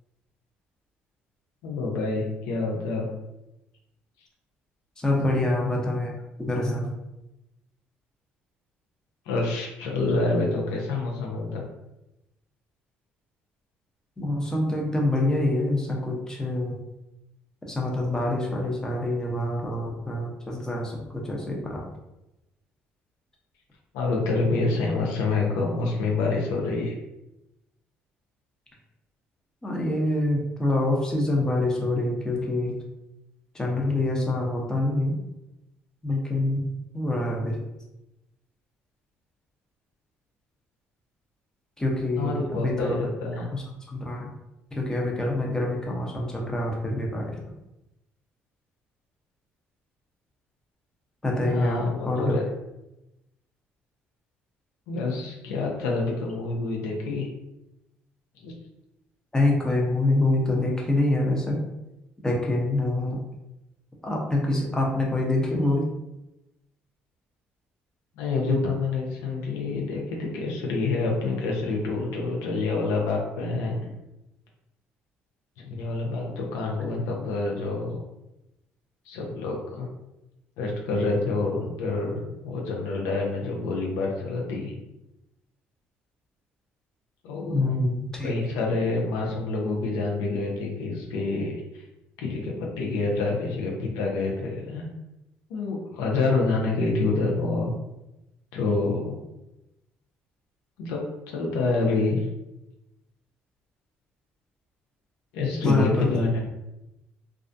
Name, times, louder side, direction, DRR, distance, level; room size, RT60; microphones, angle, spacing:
voice 1, 1.6-3.1 5.1-5.3 9.3-11.6 23.9-26.9 42.2-43.5 51.4-52.4 54.9-57.3 58.4-58.5 68.2-73.9 75.6-78.0 79.1-79.9 80.6-84.8 87.2-87.7 88.2-91.6 92.2-94.9 95.5-97.7 98.5-99.2 100.8-102.3 105.3-106.4, left 3 dB, 90° left, -1 dB, 0.5 m, -27 dB
voice 2, 5.0-6.1 6.4-6.9 14.2-16.8 17.7-21.9 29.6-32.7 33.5-35.2 36.0-36.6 36.9-37.6 41.8-43.1 43.5-43.6 43.9-44.3 44.7-47.3 51.2-52.3 59.3-61.6 62.2-63.2 64.0-65.9 87.5-88.3 105.6-106.2, left 2 dB, 15° left, -2 dB, 0.6 m, -26 dB
2.3 x 2.1 x 2.5 m, 0.93 s
supercardioid pair, 85°, 5 cm